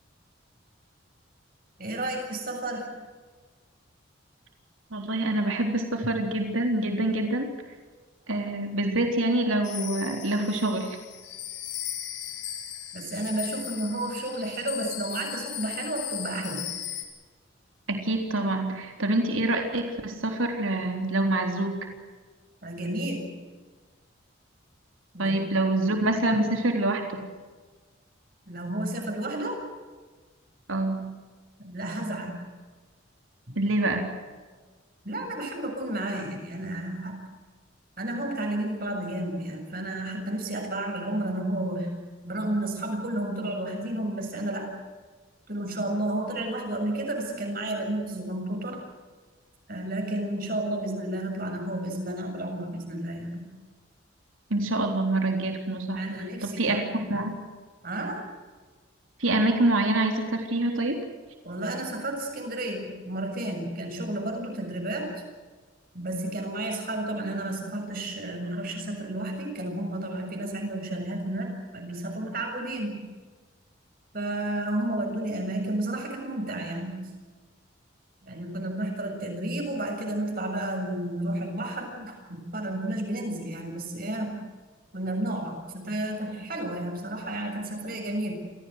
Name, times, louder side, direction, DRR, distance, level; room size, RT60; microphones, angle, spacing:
voice 1, 1.8-2.9 12.9-16.7 22.6-23.3 25.1-25.4 26.3-26.4 28.5-29.6 31.6-32.4 35.0-37.2 38.0-41.9 42.2-44.8 45.5-48.8 49.7-53.5 56.0-57.1 57.8-58.2 61.4-65.1 65.9-73.0 74.1-77.1 78.2-84.4 84.9-88.3, right 1 dB, 45° right, 2 dB, 7.1 m, -32 dB
voice 2, 4.9-7.5 8.3-11.0 17.9-21.8 25.2-27.3 30.7-31.1 33.6-34.1 54.5-56.0 56.4-56.8 57.1-57.4 59.2-61.0, right 2 dB, 85° right, 4 dB, 3.9 m, -26 dB
sound 1, 9.6-17.0, left 10 dB, 60° left, 4.6 m, -37 dB
27.5 x 18.0 x 8.0 m, 1.4 s
head